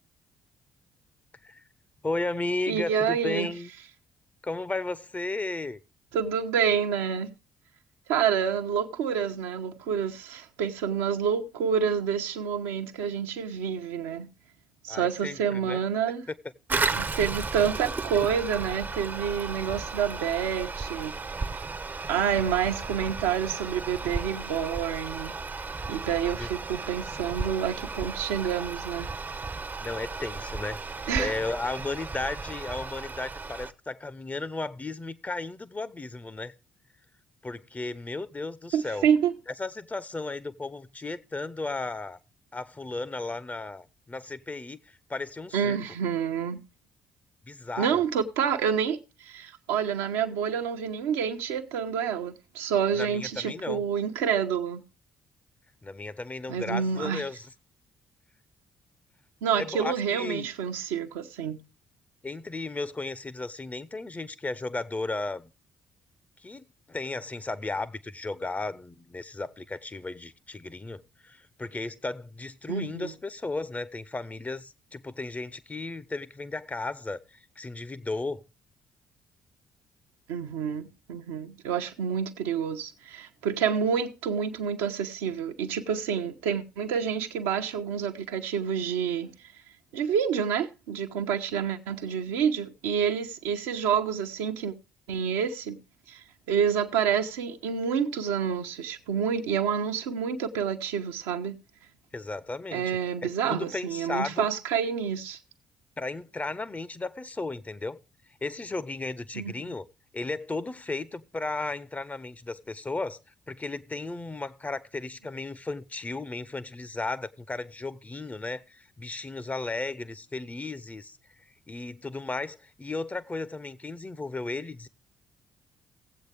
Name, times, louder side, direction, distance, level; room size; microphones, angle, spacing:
voice 1, 2.0-3.7 4.4-5.8 14.9-15.8 16.3-16.4 26.4-26.5 29.8-36.5 37.4-39.1 39.6-42.2 42.5-45.8 47.5-48.0 53.0-53.8 55.8-57.5 59.6-60.5 62.2-65.5 66.4-78.4 102.1-103.0 103.2-104.5 106.0-108.0 108.4-109.8 110.1-113.2 113.5-121.2 121.7-124.9, left 2 dB, 20° left, 0.7 m, -35 dB
voice 2, 2.7-3.5 6.1-7.3 8.1-14.3 14.8-16.2 16.9-21.1 21.4-21.5 22.1-25.3 25.9-29.1 31.1-31.3 38.7-39.3 45.5-46.6 47.8-54.8 56.5-57.2 59.4-61.6 72.7-73.1 80.3-89.3 89.9-94.7 95.1-95.8 96.1-101.6 102.7-105.4 109.3-109.5, right 7 dB, 70° right, 0.8 m, -28 dB
Toilet flush, 16.7-33.7, right 4 dB, 25° right, 0.7 m, -34 dB
17.0 x 8.0 x 3.5 m
figure-of-eight pair, 45°, 7 cm